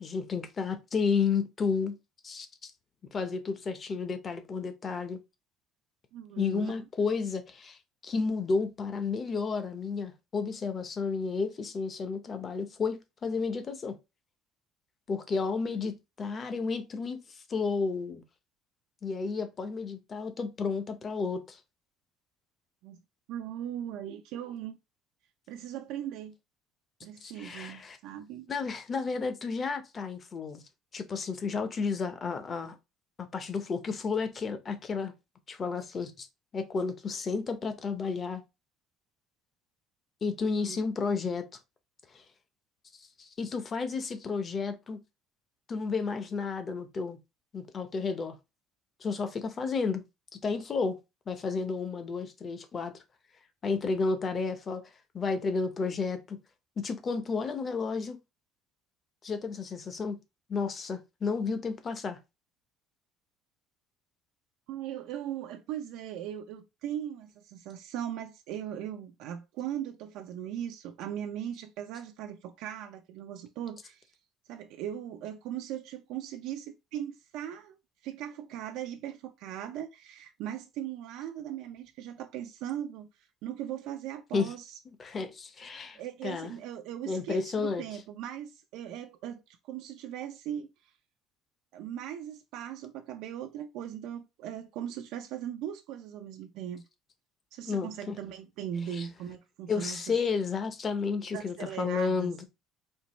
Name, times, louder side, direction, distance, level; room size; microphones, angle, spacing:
voice 1, 0.0-1.9 2.2-2.7 3.1-5.2 6.4-14.0 15.1-18.2 19.0-21.6 27.2-28.0 28.5-30.6 30.9-32.8 33.2-35.1 35.5-36.3 36.5-38.4 40.2-41.5 42.1-42.2 43.2-45.0 45.7-47.2 47.5-48.4 49.0-50.0 50.4-51.0 51.3-52.9 53.6-54.8 55.1-56.4 56.8-58.2 59.2-60.2 60.5-62.2 84.3-84.5 85.0-86.5 87.1-87.8 97.7-98.2 98.9-99.1 99.7-102.4, left 4 dB, 25° left, 0.7 m, -32 dB
voice 2, 6.1-6.8 22.8-23.0 23.3-24.8 25.5-26.4 27.0-28.5 40.6-40.8 64.7-74.2 74.5-77.8 78.0-84.8 85.9-90.9 91.7-96.8 97.5-100.0 101.3-102.4, right 10 dB, 65° right, 0.5 m, -39 dB
4.5 x 3.0 x 3.0 m
cardioid pair, 180°, 0 cm